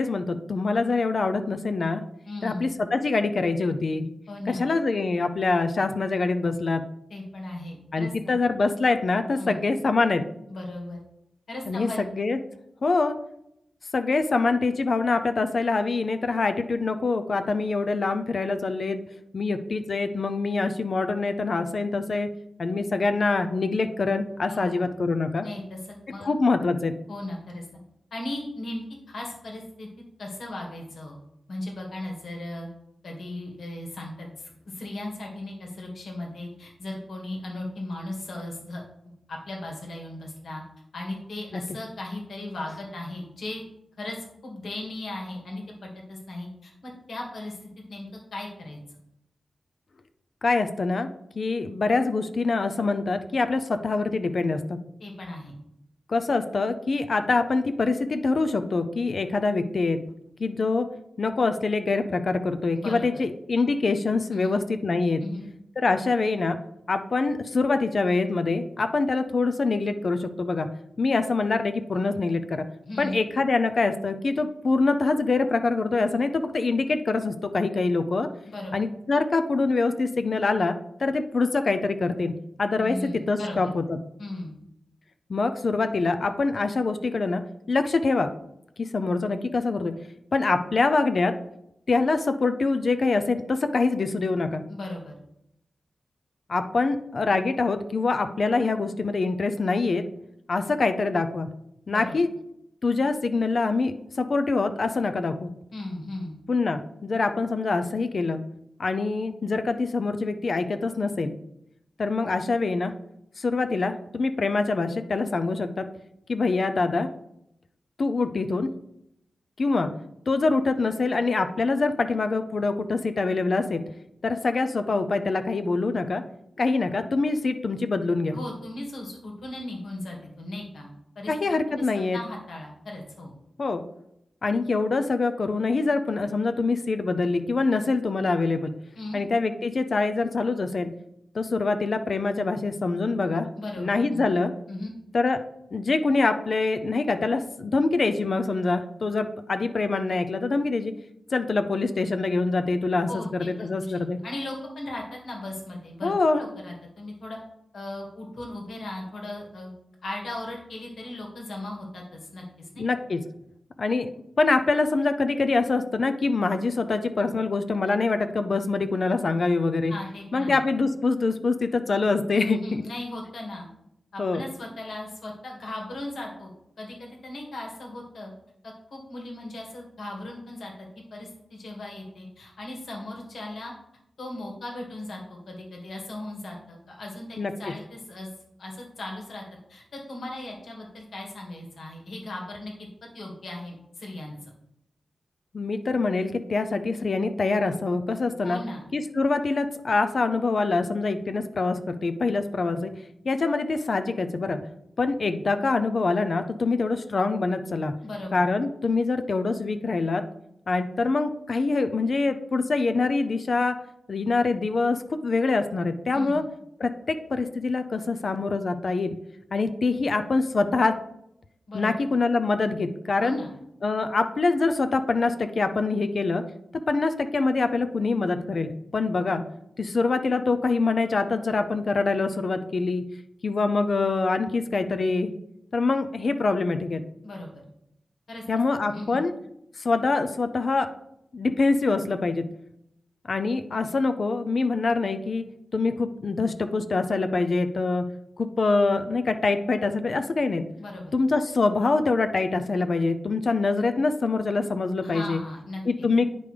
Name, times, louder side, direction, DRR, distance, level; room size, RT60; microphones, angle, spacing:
voice 1, 0.0-2.0 2.4-4.1 4.5-6.8 7.9-10.2 11.7-12.4 12.8-13.2 13.9-19.0 19.3-22.3 22.6-25.5 26.2-27.0 41.5-41.6 50.4-51.1 51.4-54.8 56.1-60.0 60.4-60.9 61.2-65.2 65.8-66.6 66.9-70.7 71.0-72.7 73.0-78.3 78.7-84.0 85.3-87.4 87.7-88.3 88.8-90.0 90.3-91.3 91.9-94.7 96.5-100.0 100.5-101.5 101.9-102.3 102.8-105.5 106.5-108.4 108.8-111.3 112.0-112.9 113.4-115.9 116.3-117.1 118.0-118.7 119.6-119.9 120.3-123.8 124.2-126.2 126.6-128.4 131.3-132.2 133.6-133.8 134.4-138.7 139.1-140.9 141.3-143.5 143.8-144.5 145.1-145.4 145.7-150.9 151.3-154.2 156.0-156.4 162.8-163.2 163.8-164.1 164.4-169.9 170.3-172.8 174.2-174.4 187.4-187.5 195.5-198.6 198.9-202.9 203.2-204.6 205.0-207.9 208.3-210.2 210.7-213.8 214.1-216.4 216.8-219.1 219.5-220.9 221.7-223.4 223.8-226.4 226.7-229.5 229.8-233.0 233.4-235.3 235.7-237.0 238.5-239.3 239.8-240.9 241.3-242.5 243.3-245.5 245.7-248.0 248.4-250.7 251.1-255.4 255.9-256.3, left 3 dB, 50° left, 9 dB, 0.5 m, -25 dB
voice 2, 2.3-2.7 4.3-4.7 7.1-8.4 9.4-9.6 10.5-11.0 11.5-12.0 24.5-24.9 25.4-26.3 27.1-27.7 28.1-29.9 30.2-31.1 31.5-32.7 33.0-40.6 40.9-43.6 44.0-44.2 44.4-48.8 55.0-55.5 62.8-63.2 64.3-64.5 65.2-65.5 72.9-73.2 78.5-78.7 82.8-83.7 84.2-84.6 94.7-95.1 101.9-102.2 105.7-106.4 128.3-130.9 131.2-131.3 131.7-131.8 132.1-133.3 139.0-139.2 143.6-144.2 144.7-144.9 153.1-153.9 154.2-157.4 157.7-159.7 160.0-162.8 169.9-170.6 172.3-173.7 174.1-178.3 178.6-183.7 184.2-188.3 188.6-189.4 189.7-192.7 193.1-194.4 198.4-198.8 208.0-208.5 216.1-216.4 221.7-221.9 223.2-223.5 237.2-237.5 238.3-238.4 238.9-239.2 250.8-251.1 255.0-256.1, left 1 dB, 80° left, 0 dB, 1.9 m, -37 dB
9.3 x 5.2 x 3.3 m, 0.80 s
wide cardioid pair, 165°, 0 cm